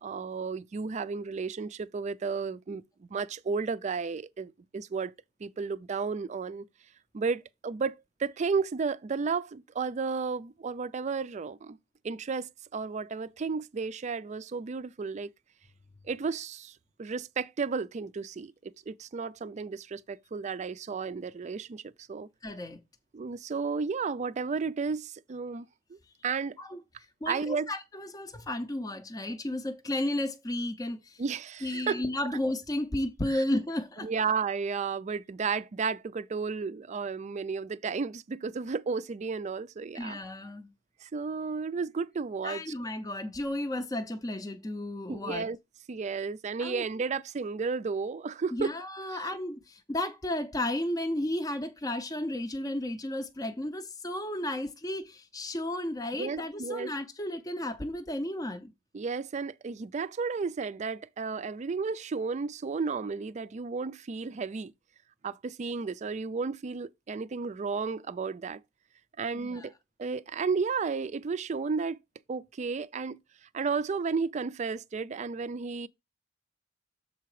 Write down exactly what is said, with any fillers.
uh, you having relationship with a m- much older guy i- is what people look down on. But but the things, the the love or the or whatever um, interests or whatever things they shared was so beautiful. Like, it was respectable thing to see. It's it's not something disrespectful that I saw in their relationship. So Correct. mm, so yeah, whatever it is, um, and I Monika's guess character was also fun to watch, right? She was a cleanliness freak and yeah. she loved hosting people. Yeah, yeah, but that that took a toll uh, many of the times because of her O C D and all. So yeah, Yeah. so it was good to watch. And oh my god, Joey was such a pleasure to watch. Yes, yes, and he And ended up single though. yeah, and that uh, time when he had a crush on Rachel when Rachel was pregnant was so nicely shown, right? Yes, That is so yes, natural. It can happen with anyone. yes, and he, that's what I said, that uh, everything was shown so normally that you won't feel heavy after seeing this, or you won't feel anything wrong about that. And Yeah. uh, and yeah, it was shown that okay, and and also when he confessed it, and when he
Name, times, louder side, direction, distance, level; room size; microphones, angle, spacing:
voice 1, 0.0-5.1 5.4-6.6 7.1-7.9 8.2-11.8 12.0-15.3 16.0-21.8 22.1-22.3 23.1-26.6 27.3-27.7 31.2-32.0 34.0-40.2 41.0-42.6 45.1-45.6 45.9-48.7 56.2-56.9 58.9-64.7 65.2-68.6 69.2-69.7 70.0-72.0 72.3-73.2 73.5-75.9, right 5 dB, 40° right, 0.4 m, -33 dB
voice 2, 22.4-22.8 26.6-31.2 31.6-34.1 39.9-40.7 42.4-45.5 46.6-46.9 48.5-58.7 69.4-69.7, left 1 dB, 20° left, 0.5 m, -33 dB
6.8 x 3.9 x 4.8 m
head